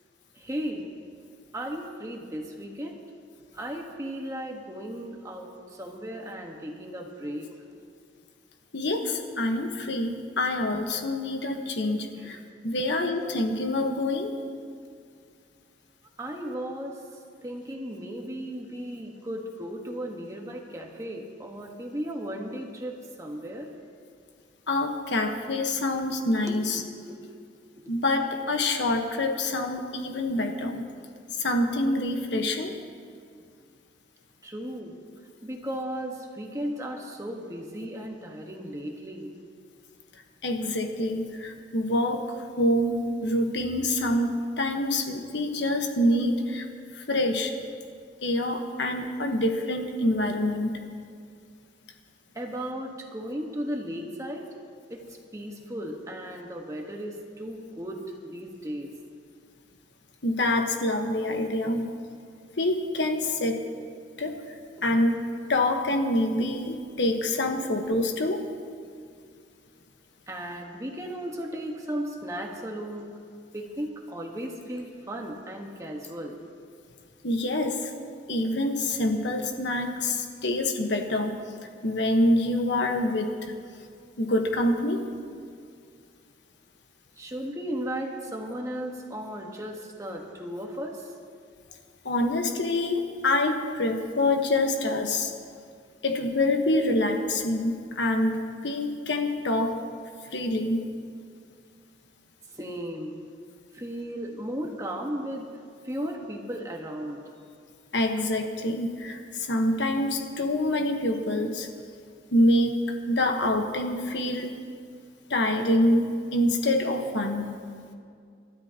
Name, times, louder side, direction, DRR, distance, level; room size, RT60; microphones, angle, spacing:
voice 1, 0.3-0.9 1.5-2.9 3.5-7.8 12.1-12.3 16.2-16.9 17.4-23.7 26.4-27.2 27.8-27.9 34.4-34.9 35.4-39.3 52.3-54.5 54.9-55.0 55.3-58.9 70.3-73.1 73.5-76.4 87.2-91.1 102.5-103.1 103.7-105.5 105.8-107.2, equal, 15° right, 1 dB, 1.4 m, -35 dB
voice 2, 8.7-12.4 12.6-14.3 24.7-26.8 27.9-30.8 31.4-32.7 40.4-46.6 46.9-47.5 48.2-50.8 60.2-61.9 62.6-63.6 64.2-65.2 65.5-68.4 77.2-77.9 78.3-81.4 81.8-83.5 84.2-85.0 92.0-95.3 96.0-99.8 100.3-100.9 107.9-111.7 112.3-112.8 113.1-114.5 115.3-117.5, left 1 dB, 75° left, 4 dB, 1.3 m, -26 dB
27.0 x 13.0 x 2.9 m, 2.2 s
head